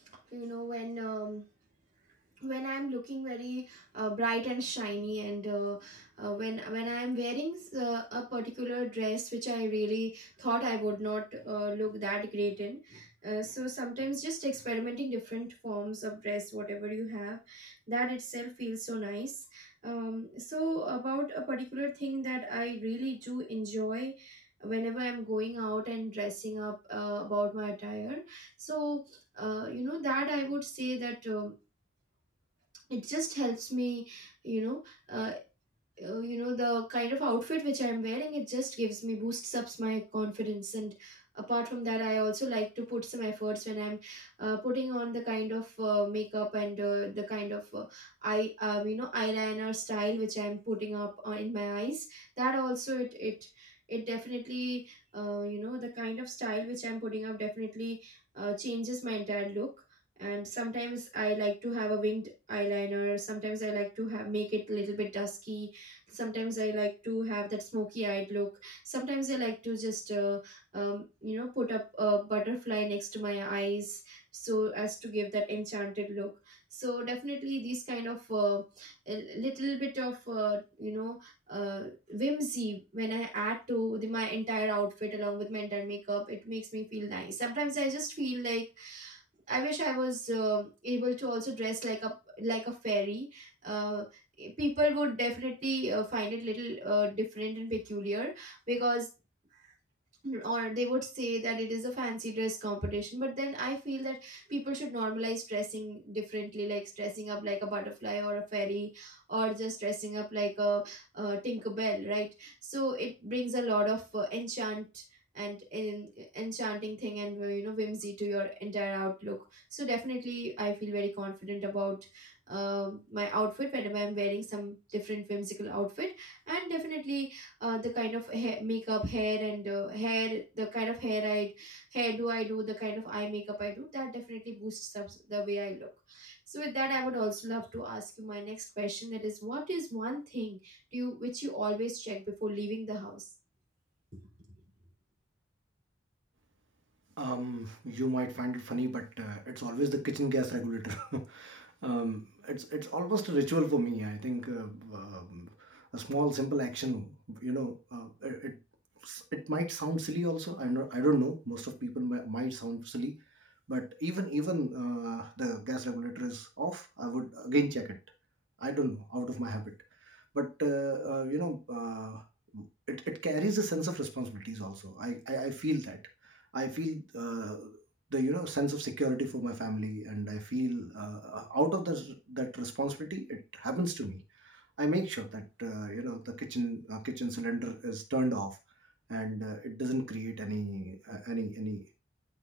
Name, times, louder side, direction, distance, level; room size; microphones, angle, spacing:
voice 1, 0.3-1.4 2.4-31.5 32.9-35.4 36.0-59.7 60.2-89.2 89.5-94.0 94.4-99.1 100.2-115.0 115.3-143.3, right 1 dB, 45° right, 3.6 m, -34 dB
voice 2, 147.2-158.5 159.0-163.2 163.7-168.0 168.6-169.6 170.1-172.2 172.5-176.0 176.5-177.8 178.1-184.2 184.4-188.5 189.1-191.8, right 1 dB, 85° right, 1.5 m, -33 dB
12.5 x 4.3 x 2.4 m
head